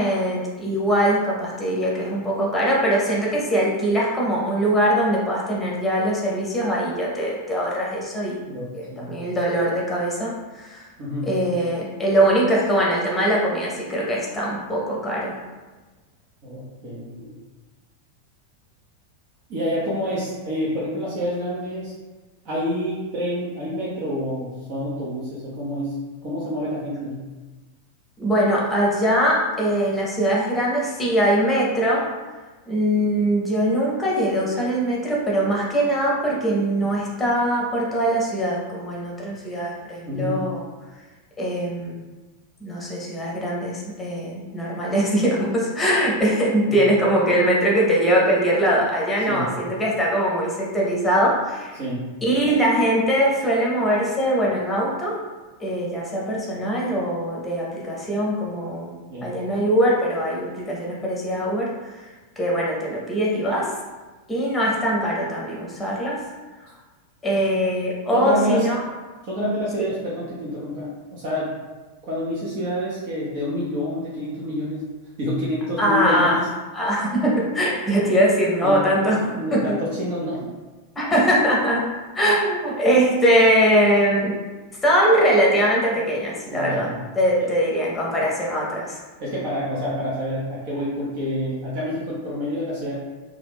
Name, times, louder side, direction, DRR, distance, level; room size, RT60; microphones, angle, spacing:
voice 1, 0.0-8.4 8.7-10.9 11.2-15.3 28.2-32.1 32.7-40.6 41.4-42.0 42.6-51.8 52.2-55.2 55.6-58.9 59.2-62.0 62.4-63.7 64.3-66.2 67.2-68.8 75.8-76.4 76.7-79.8 81.0-81.9 82.1-84.4 84.8-86.9 87.2-89.0, equal, 10° left, -4 dB, 0.9 m, -22 dB
voice 2, 8.4-9.2 11.0-11.3 16.4-17.4 19.5-21.9 22.4-25.9 26.2-27.2 40.0-40.5 46.7-46.8 49.3-49.5 51.7-52.1 59.1-59.3 68.1-68.7 69.3-71.5 72.1-74.8 75.2-76.5 78.6-80.5 86.5-87.0 89.2-92.9, equal, 45° right, -8 dB, 0.9 m, -28 dB
2.9 x 2.4 x 3.5 m, 1.3 s
figure-of-eight pair, 90°, 0 cm